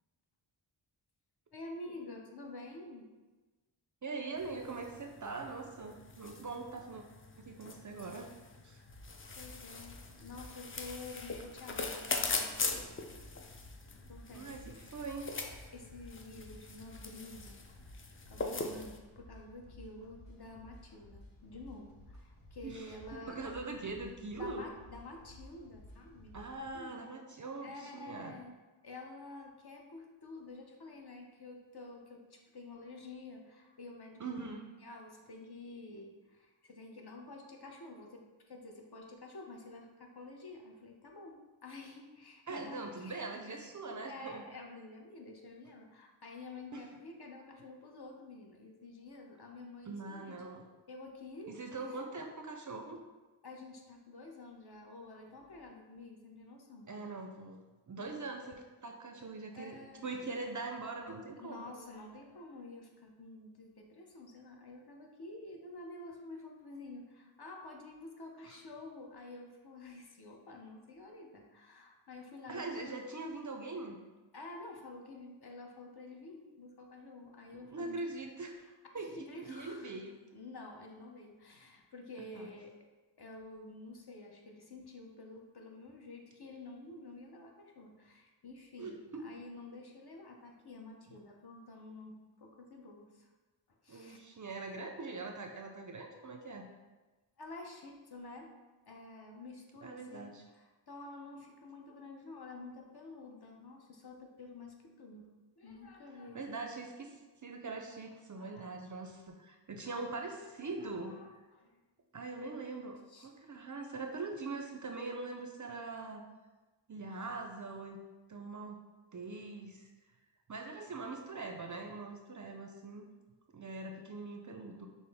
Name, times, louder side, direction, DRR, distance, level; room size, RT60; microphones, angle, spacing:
voice 1, 1.5-3.1 9.4-12.9 13.1-13.6 14.1-14.5 15.7-17.6 18.3-23.4 24.4-26.5 26.7-27.0 27.6-28.6 28.8-34.4 34.8-43.7 44.1-50.4 50.9-52.0 53.4-57.1 58.0-58.1 59.5-60.3 61.4-73.0 73.2-73.7 74.3-78.1 78.9-79.9 80.3-82.8 83.2-93.3 93.7-94.2 97.4-98.5 98.9-105.3 105.6-106.5 108.4-109.1 109.8-110.3 110.6-111.8 113.1-113.3, left 2 dB, 50° left, 1 dB, 0.7 m, -50 dB
voice 2, 4.0-7.0 7.4-8.3 8.6-8.8 14.3-15.3 22.6-24.6 26.3-28.4 34.2-34.6 42.5-44.4 46.7-46.8 49.9-50.7 51.5-53.0 56.9-61.7 68.4-68.6 72.5-74.0 77.6-78.7 78.9-80.2 82.2-82.5 88.8-89.3 93.9-96.7 99.8-100.4 106.3-111.1 112.1-116.2 116.9-118.0 118.3-118.8 119.1-119.9 120.5-123.1 123.5-124.9, right 3 dB, 40° right, 3 dB, 0.4 m, -42 dB
sound 1, 4.4-19.0, left 3 dB, 30° left, 0.3 m, -42 dB
sound 2, 8.9-26.7, equal, 85° left, 0.9 m, -55 dB
5.8 x 2.0 x 3.4 m, 1.2 s
wide cardioid pair, 50°, 49 cm